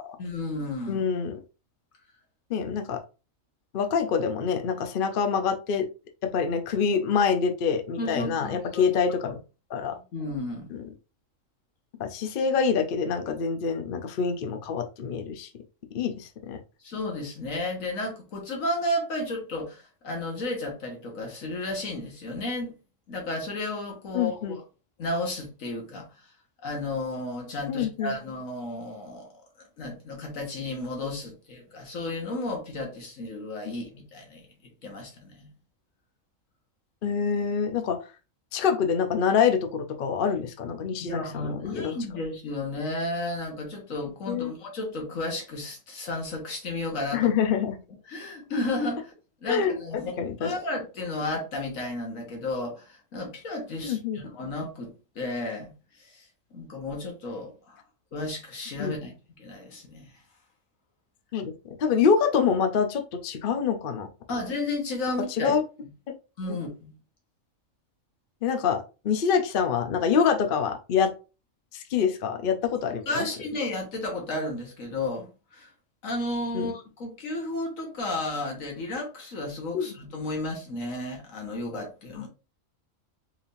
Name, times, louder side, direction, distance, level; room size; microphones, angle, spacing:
voice 1, 0.2-1.0 8.0-8.8 10.1-10.7 16.8-22.7 23.1-24.6 25.0-26.1 26.6-29.3 29.8-34.5 34.8-35.5 41.0-47.3 48.0-49.1 49.4-57.8 58.1-59.1 59.4-60.1 64.3-65.5 66.4-66.9 73.1-75.7 76.0-82.3, left 2 dB, 85° left, 1.7 m, -33 dB
voice 2, 0.9-1.4 2.5-3.0 3.7-5.9 6.3-9.4 9.7-10.0 10.7-10.8 12.0-15.5 15.9-16.6 24.1-24.6 27.7-28.1 37.0-38.0 38.5-41.9 44.3-44.5 47.1-47.8 49.5-50.5 53.8-54.2 58.8-59.0 61.3-61.5 61.8-64.1 65.4-65.6 68.4-71.1 71.7-73.3 76.5-76.7 79.7-79.8, left 6 dB, 50° left, 0.7 m, -26 dB
4.8 x 3.5 x 2.6 m
omnidirectional pair, 1.3 m